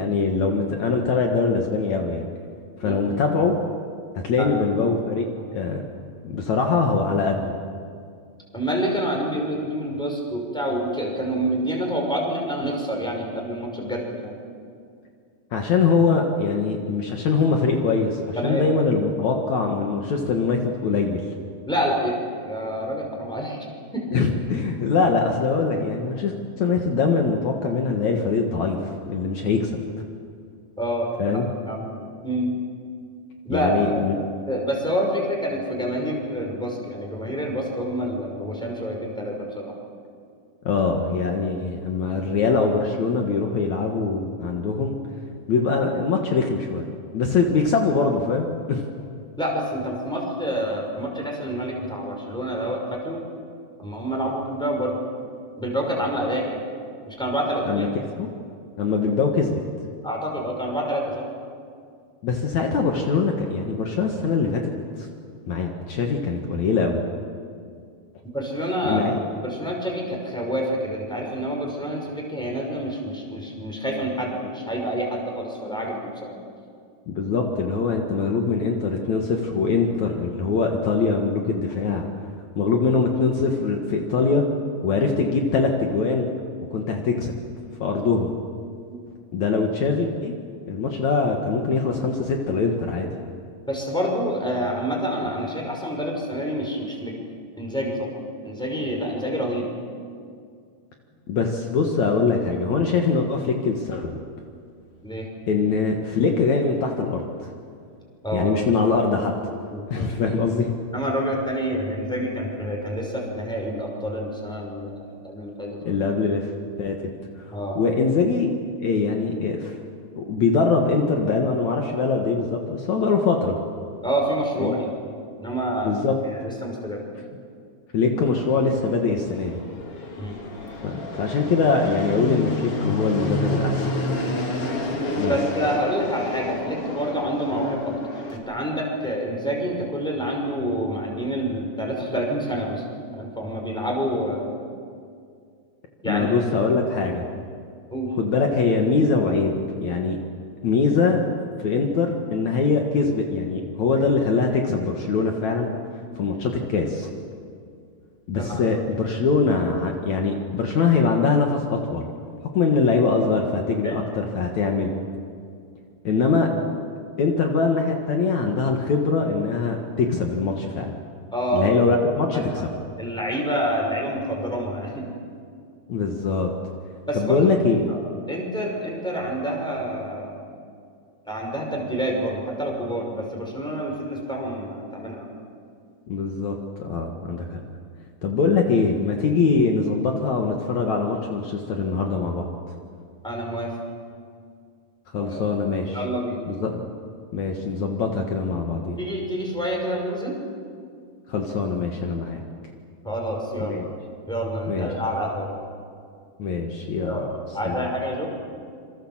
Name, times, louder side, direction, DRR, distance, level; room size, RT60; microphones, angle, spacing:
voice 1, 0.0-2.3 2.8-3.5 4.2-5.3 5.5-5.8 6.2-7.5 15.5-21.2 24.1-29.7 31.2-31.5 33.5-34.1 40.6-45.0 45.5-48.9 57.7-57.9 58.2-58.3 58.8-59.5 62.2-64.6 65.0-65.1 65.4-67.0 68.8-69.2 77.1-82.1 82.6-84.4 84.8-86.3 86.7-87.4 87.8-88.3 89.3-90.4 90.7-93.1 101.3-104.2 105.5-107.2 108.3-109.3 109.9-110.7 115.9-116.5 116.8-117.0 117.4-118.5 118.8-119.8 120.2-123.6 124.6-124.8 125.8-126.2 127.9-129.6 130.8-133.9 135.2-135.3 146.0-147.3 148.2-150.2 150.6-151.2 151.6-155.7 156.2-157.1 158.3-162.1 162.5-164.9 166.0-166.5 167.2-171.0 171.5-172.7 175.9-176.5 177.1-177.9 186.1-187.6 188.2-192.5 195.1-196.0 196.5-196.8 197.3-199.0 201.3-202.4 203.6-203.9 204.7-204.9 206.4-207.2 207.6-207.9, left 4 dB, 65° left, 2 dB, 2.9 m, -23 dB
voice 2, 8.5-14.4 18.3-18.7 21.7-22.2 22.4-23.6 23.9-24.0 30.8-32.5 33.4-34.0 34.5-39.7 49.4-53.2 53.8-55.0 55.6-56.6 57.1-57.9 60.0-61.3 68.3-69.0 69.4-76.4 88.9-89.0 93.7-97.1 97.6-99.7 105.0-105.2 108.2-108.5 109.7-110.1 110.9-116.0 117.5-117.8 124.0-124.9 125.4-125.9 126.4-127.1 130.2-130.4 135.2-137.9 138.3-142.8 143.1-144.5 146.0-146.4 147.9-148.1 158.4-158.6 163.8-163.9 171.3-171.7 172.5-175.1 177.1-177.5 177.9-178.0 178.3-180.5 181.3-185.3 193.2-193.7 195.2-195.4 195.9-196.4 199.0-200.4 203.0-203.8 204.3-205.5 207.0-207.3 207.5-208.3, equal, ahead, 0 dB, 5.5 m, -27 dB
Fixed-wing aircraft airplane, 128.2-138.4, left 2 dB, 45° left, 3.4 m, -29 dB
27.5 x 26.0 x 7.5 m, 2.2 s
omnidirectional pair, 3.7 m